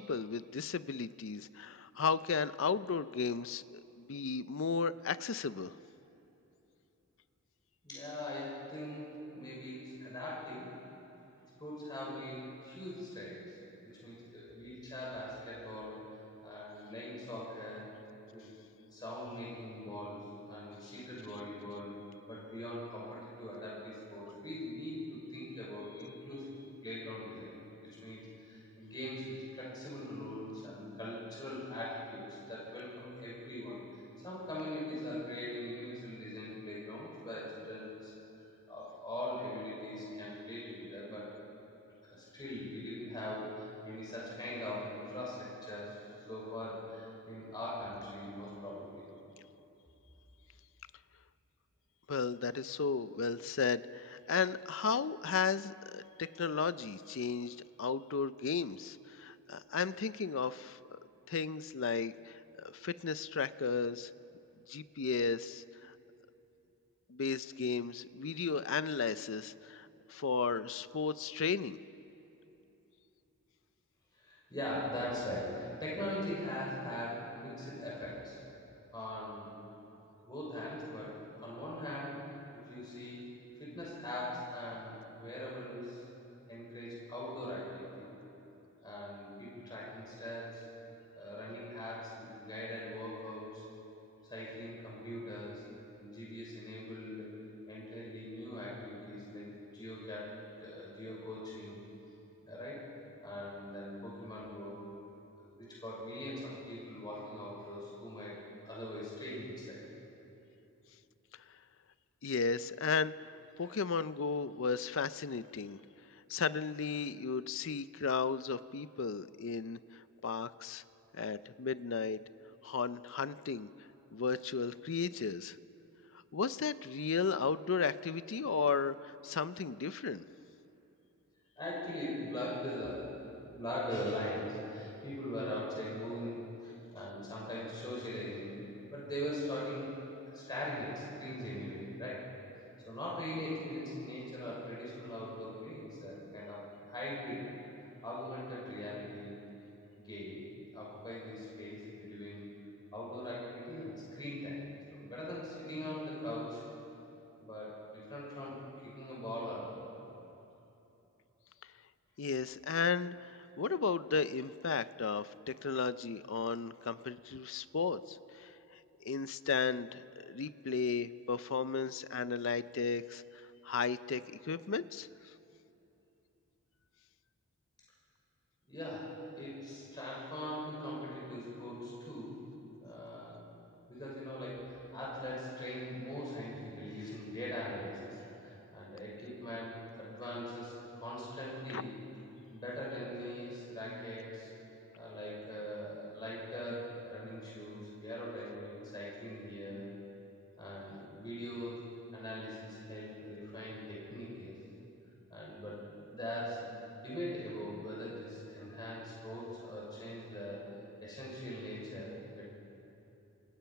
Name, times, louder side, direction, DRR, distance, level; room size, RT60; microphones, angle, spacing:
voice 1, 0.0-5.7 52.1-61.0 61.3-64.1 64.7-65.9 67.1-71.8 112.2-113.1 113.6-115.8 116.3-119.8 120.2-120.8 121.2-122.2 122.6-123.7 124.1-125.6 126.3-130.2 162.2-168.5 169.0-175.1 191.7-191.8, left 5 dB, 60° left, 15 dB, 0.5 m, -34 dB
voice 2, 7.8-10.7 11.6-13.6 14.0-16.0 16.4-17.8 18.3-18.4 18.9-22.0 22.3-27.5 27.8-33.8 34.2-38.1 38.7-41.4 42.0-49.0 74.2-78.4 78.9-79.5 80.2-83.3 83.6-86.0 86.5-88.0 88.8-90.7 91.1-93.6 94.2-95.7 96.0-97.3 97.7-101.8 102.4-102.8 103.2-104.8 105.4-108.4 108.6-109.8 113.6-113.7 131.6-133.2 133.5-138.6 138.9-139.9 140.3-142.2 142.8-147.5 148.0-149.4 150.0-150.5 150.7-152.5 152.9-154.6 154.9-156.6 157.4-159.8 178.7-182.4 182.8-183.4 183.9-191.9 192.5-194.5 194.9-199.8 200.6-201.9 202.1-204.6 205.3-210.7 211.0-212.4, left 1 dB, 20° left, -5 dB, 5.9 m, -42 dB
29.0 x 27.0 x 5.8 m, 2.9 s
head